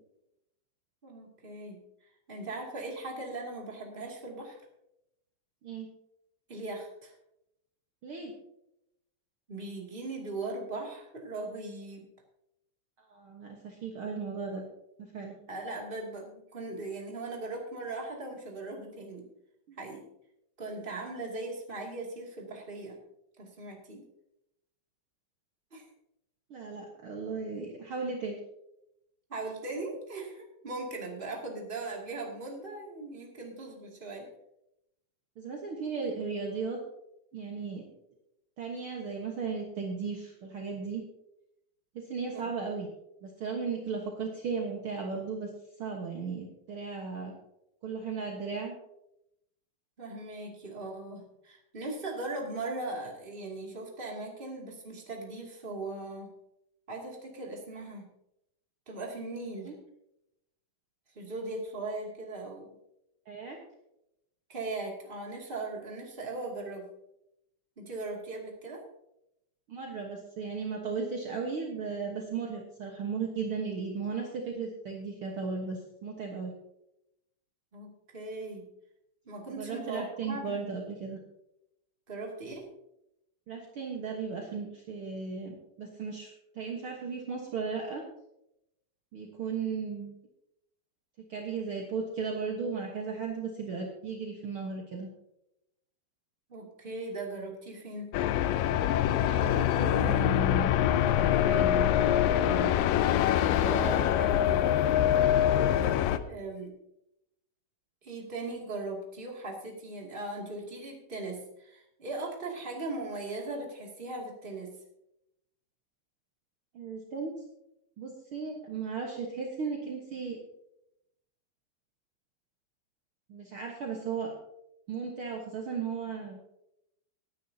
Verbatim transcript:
اوكي. انت عارفة ايه الحاجة اللي انا ما بحبهاش في البحر؟ ايه؟ اليخت. ليه؟ بيجيني دوار بحر رهيب. اه لا، سخيف اوي الموضوع ده، ده فعلا. آه، لا ب... ب... كنت يعني هو انا جربت مرة واحدة ومش هجربه تاني حقيقي. كنت عاملة زي اسماعيل ياسين في البحرية، لو سمعتيه. لا لا والله، حاولي تاني. حاول تاني. ممكن ابقى اخد الدواء قبلها بمدة، يعني يمكن تظبط شوية. بس مثلا في رياضيات يعني تانية، زي مثلا التجديف والحاجات دي، تحس ان هي صعبة قوي، بس رغم انك لو فكرت فيها ممتعة برضو، بس صعبة يعني. الدراع كله حمل على الدراع. فهماكي اه. نفسي اجرب مرة، يعني شفت اماكن بس مش تجديف، هو عايزة افتكر اسمها، تبقى في النيل، في زودياك صغير كده او كاياك. كاياك. اه نفسي أر- نفسي اوي اجربه. انتي جربتيه قبل كده؟ مرة بس يعني ما طولتش قوي، ب- بس مرهق صراحة، مرهق جدا للإيد. ما هو نفس فكرة التجديف يعتبر، بس متعب قوي. اوكي. ما كنتش وجربت رافتنج متوقعة. برضه قبل كده. جربتي ايه؟ رافتنج ده بيبقى في, في بس مش تقريبا، مش عارفة فيه في مصر ولا لأ. بيكون تركبي زي بوت كده برضه مع كذا حد، بس بيبقى بيجري في النهر كده. اوكي، ده جربتيه فين؟ أم، ايه تاني جربتيه وحسيتي يعني- اه انت قلتيلي التنس. ايه اكتر حاجة مميزة بتحسيها في التنس؟ التنس، بصي معرفش، تحسي انك انتي مش عارفة، بس هو ممتع، وخاصة ان هو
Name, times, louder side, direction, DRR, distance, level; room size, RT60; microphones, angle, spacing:
voice 1, 1.0-1.8 2.3-4.6 6.5-7.1 9.5-12.1 15.5-19.3 19.8-20.0 20.6-23.0 23.4-24.0 25.7-25.8 29.3-34.3 42.3-42.5 50.0-56.3 56.9-58.1 58.9-59.7 61.1-62.7 64.5-66.9 67.8-68.8 77.7-78.6 79.3-80.7 82.1-82.7 96.5-98.2 103.6-104.8 106.2-106.7 108.0-114.7, right 2 dB, 20° right, -1 dB, 1.9 m, -39 dB
voice 2, 8.0-8.3 13.1-14.6 15.0-15.3 19.7-19.8 26.5-28.3 35.4-36.8 37.3-37.9 38.6-41.0 41.9-42.9 43.2-45.5 45.8-47.3 47.8-48.7 59.6-59.7 63.3-63.6 69.7-76.5 79.5-81.2 83.5-88.0 89.1-90.1 91.3-95.1 99.1-100.7 101.1-101.9 102.3-102.7 116.7-117.3 118.0-120.4 123.3-124.3 124.9-126.4, right 5 dB, 65° right, 0 dB, 1.3 m, -36 dB
sound 1, 98.1-106.2, left 11 dB, 85° left, 2.0 m, -25 dB
19.5 x 10.5 x 2.8 m, 0.83 s
omnidirectional pair, 4.6 m